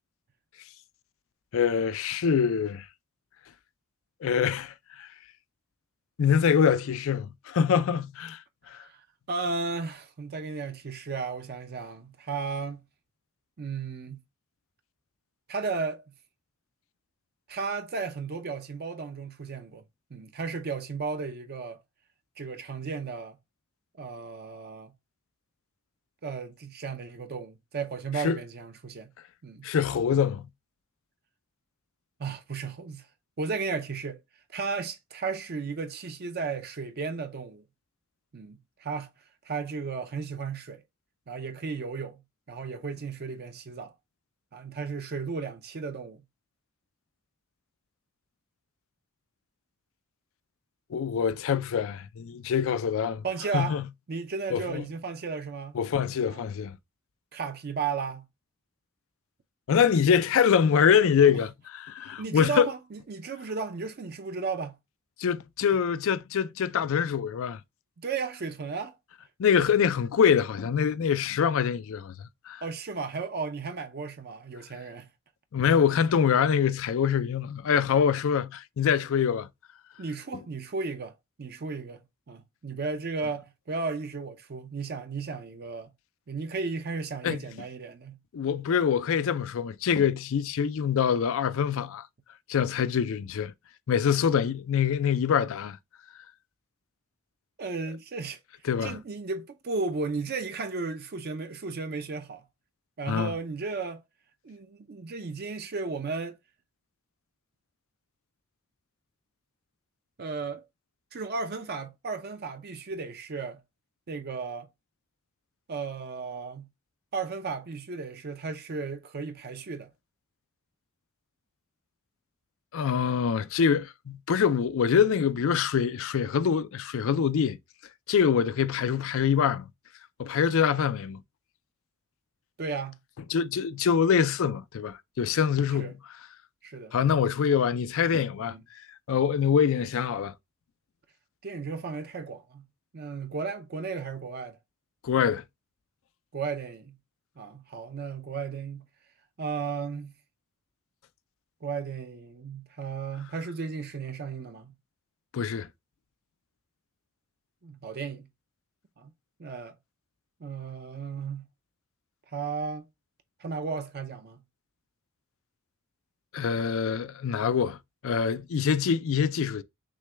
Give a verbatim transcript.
呃，是，呃，你能再给我点提示吗？嗯，我再给你点儿提示啊，我想一想，他，嗯，他的他在很多表情包当中出现过，嗯，他是表情包的一个这个常见的呃呃这这样的一个动物，在表情包里面是经常出现，嗯是猴子吗？啊，不是猴子，我再给你点儿提示，它它是一个栖息在水边的动物，嗯，它它这个很喜欢水，然后也可以游泳，然后也会进水里边洗澡，啊，它是水陆两栖的动物。我我猜不出来，你你直接告诉我答案吧。放弃了？你真的就已我放经放弃了是吗？我放弃了，放弃了。卡皮巴拉，啊那你这太冷门了，你这个，你我就知道吗？你你知不知道？你就说你知不知道吧？就就就就就大豚鼠是吧？对呀，水豚啊。那个和那个很贵的，好像那个那个十万块钱一只，好像哦，是吗？还有哦，你还买过是吗？有钱人。没有。我看动物园那个采购视频了。哎，好，我输了，你再出一个吧。你出你出一个，你出一个啊！你不要这个不要一直我出，你想你想一个，你可以一开始想一个哎，简单一点的。我不是，我可以这么说吗？这个题其实用到了二分法，这样才最准确。每次缩短一那个那一半答案，呃，这是这对吧？你你不不不不，你这一看就是数学没数学没学好，然后嗯，你这嗯你这已经是我们呃这种二分法二分法必须得是那个呃二分法必须得是它是可以排序的。哦，这个不是我，我觉得那个，比如说水水和陆水和陆地，这个我就可以排除排除一半嘛，我排除最大范围嘛，对呀，就就就类似嘛，对吧？有相似之处。是是的，好，那我出一个吧，你猜个电影吧。嗯。呃，我我已经想好了。电影这个范围太广了。那国内国内的还是国外的？国外的。国外电影啊，好，那国外电影，嗯，国外电影它它是最近十年上映的吗？不是。老电影啊，那嗯，他他拿过奥斯卡奖吗？呃，拿过，呃，一些技一些技术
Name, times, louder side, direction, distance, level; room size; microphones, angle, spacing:
voice 1, 1.5-2.9 4.2-5.1 6.2-8.4 8.7-8.8 28.2-28.4 29.6-30.5 50.9-53.2 53.5-53.8 54.5-54.8 55.7-56.8 59.7-62.7 65.2-67.6 69.4-72.1 72.5-72.6 75.5-79.5 87.2-87.4 88.3-92.0 92.5-93.5 93.9-95.8 98.7-99.0 103.1-103.3 122.7-127.6 128.1-129.7 130.2-131.2 133.3-135.9 136.9-138.5 139.1-140.3 145.0-145.4 155.3-155.7 166.3-167.8 168.0-169.6, left 7 dB, 60° left, 0.4 m, -24 dB
voice 2, 8.8-12.8 13.6-14.2 15.5-16.0 17.5-19.8 20.1-21.8 22.4-23.4 24.0-24.9 26.2-29.1 29.4-29.7 32.2-33.1 33.4-34.2 34.5-37.6 38.3-39.1 39.4-40.8 41.3-42.2 42.5-43.9 44.5-46.2 53.2-53.8 54.1-55.7 56.3-56.4 57.3-58.3 61.3-61.4 62.0-64.8 68.0-69.0 72.6-75.1 80.0-82.0 82.3-85.9 86.3-88.2 97.6-98.4 98.8-102.4 103.0-104.0 104.4-106.4 110.2-110.6 111.1-113.6 114.1-114.7 115.7-116.7 117.1-119.9 132.6-133.0 135.8-135.9 136.6-136.9 138.5-138.6 141.4-142.7 142.9-144.6 146.3-147.0 147.4-148.8 149.4-150.1 151.6-154.7 157.6-158.3 159.0-159.1 159.4-159.7 160.4-161.4 162.3-162.9 163.4-164.4, right 4 dB, 45° right, 0.5 m, -34 dB
6.2 x 2.2 x 3.3 m
head